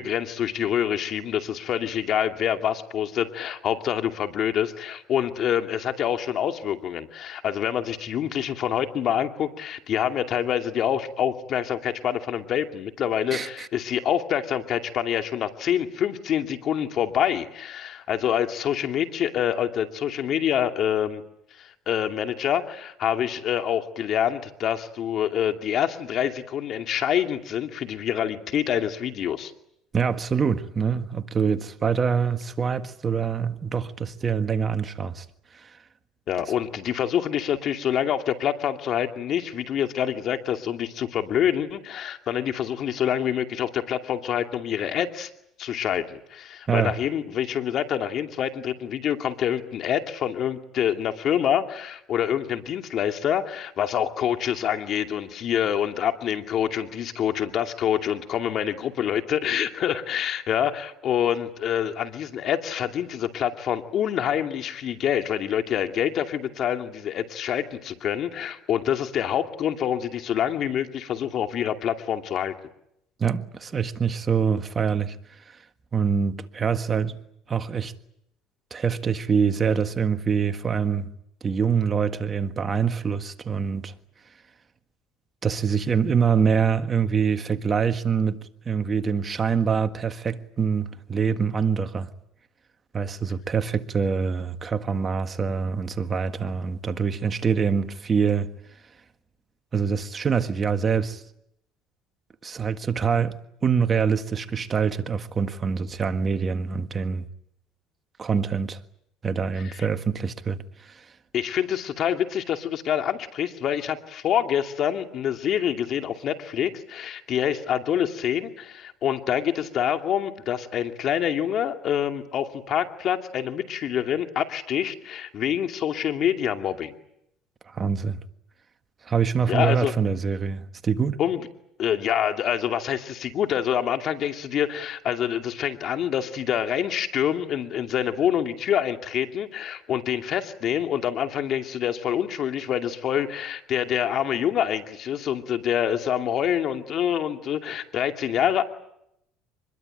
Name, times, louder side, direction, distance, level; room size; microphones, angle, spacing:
voice 1, 0.0-21.2 21.6-29.5 36.3-45.3 45.6-72.5 109.6-109.8 111.3-126.9 129.5-129.9 131.2-131.5 131.8-148.6, left 9 dB, 55° left, 2.5 m, -26 dB
voice 2, 13.3-13.7 29.9-35.3 35.5-35.7 46.7-47.0 73.2-75.2 75.9-77.2 77.5-77.9 78.7-81.1 81.4-83.9 85.4-92.1 92.9-98.5 99.7-101.2 102.4-107.3 108.2-108.8 109.2-111.0 127.7-128.2 129.1-131.2, right 6 dB, 30° right, 1.6 m, -25 dB
25.0 x 22.0 x 9.1 m
supercardioid pair, 100°, 0 cm